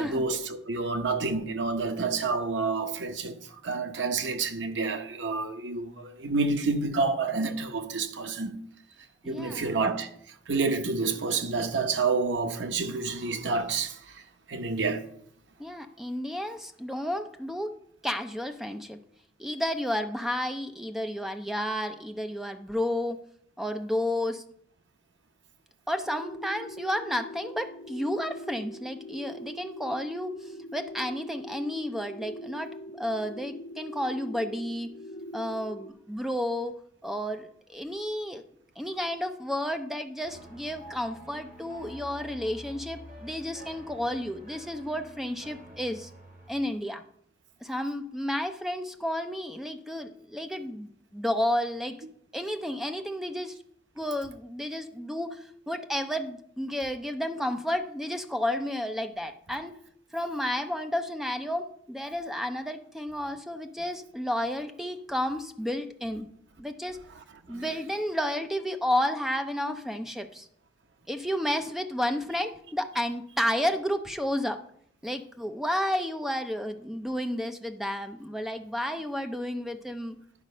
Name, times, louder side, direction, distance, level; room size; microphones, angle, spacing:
voice 1, 0.0-3.4 3.6-8.5 9.2-10.1 10.5-14.2 14.5-15.0 67.5-67.6, right 4 dB, 85° right, 0.9 m, -29 dB
voice 2, 9.2-9.7 15.6-17.8 18.0-19.0 19.4-23.2 23.6-24.4 25.9-34.9 35.3-38.4 38.8-46.1 46.5-47.0 47.6-52.0 52.3-53.5 54.0-59.7 60.1-66.3 66.6-67.0 67.5-70.5 71.1-74.6 75.0-80.2, left 1 dB, ahead, 0.6 m, -31 dB
sound 1, 26.0-35.9, equal, 70° left, 0.8 m, -42 dB
sound 2, 40.2-46.5, equal, 45° right, 2.7 m, -48 dB
10.5 x 5.3 x 5.4 m
head